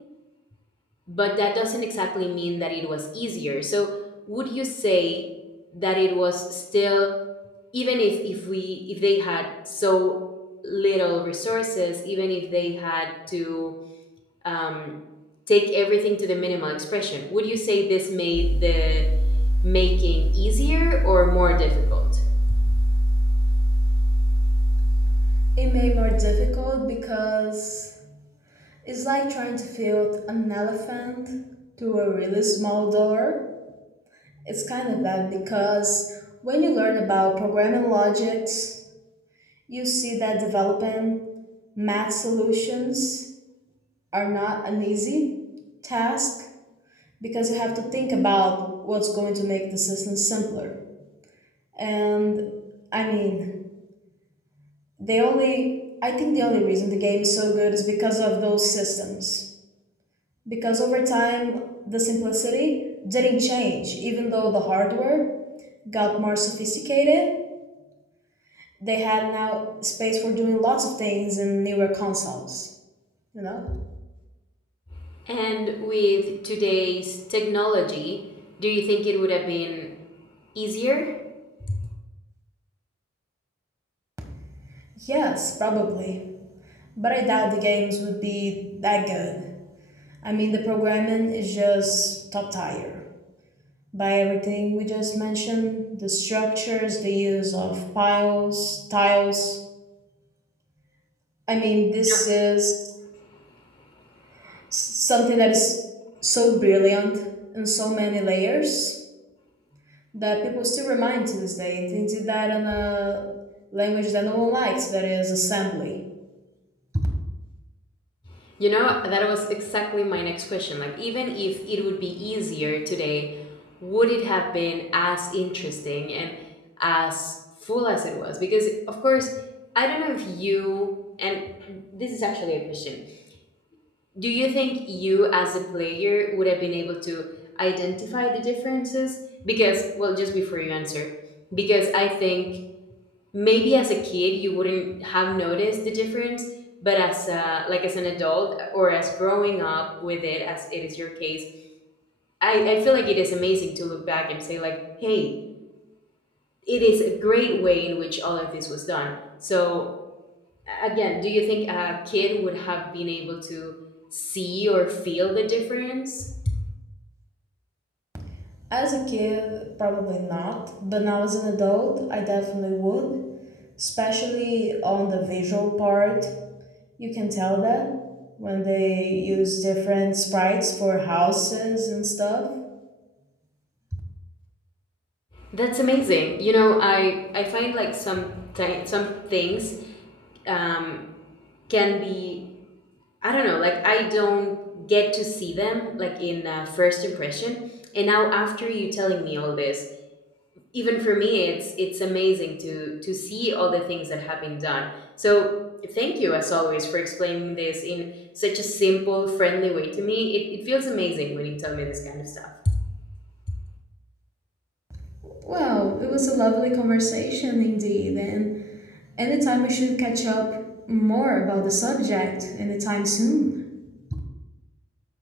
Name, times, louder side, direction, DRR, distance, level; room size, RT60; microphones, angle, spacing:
voice 1, 1.1-4.0 4.3-5.2 5.7-7.1 7.7-10.2 10.6-13.7 14.4-14.9 15.5-19.1 19.6-22.2 75.3-78.2 78.6-79.9 80.5-81.2 102.1-102.2 118.6-123.5 123.8-126.5 126.8-127.3 127.6-129.3 129.7-130.9 131.2-133.2 134.2-137.2 137.6-139.2 139.4-141.1 141.5-142.5 143.3-146.5 146.8-151.4 152.4-155.3 156.7-159.1 159.4-159.9 160.7-163.7 164.1-166.2 185.4-190.0 190.4-191.0 191.7-192.4 193.2-199.8 200.7-204.9 205.2-205.5 205.9-208.1 208.3-212.5, left 1 dB, 25° left, 4 dB, 0.7 m, -24 dB
sound 1, 18.3-26.5, equal, 80° left, 2.8 m, -20 dB
voice 2, 25.6-27.9 28.8-31.3 31.8-33.4 34.4-36.0 36.4-38.8 39.7-41.2 41.8-43.2 44.1-45.3 45.8-46.3 47.2-50.7 51.7-52.4 52.9-53.5 55.0-55.7 56.0-59.5 60.5-62.8 63.0-65.3 65.8-67.3 68.8-72.7 73.3-73.6 85.0-86.2 87.0-89.5 90.2-93.0 93.9-99.6 101.5-102.7 104.4-105.8 106.2-107.3 107.5-109.0 110.1-113.2 113.7-116.0 116.9-117.1 168.7-173.1 173.8-176.3 177.0-177.9 178.4-182.5 215.2-218.6 219.2-220.6 220.9-223.5 224.1-224.2, equal, 15° right, 3 dB, 1.3 m, -23 dB
13.0 x 11.0 x 2.3 m, 1.1 s
head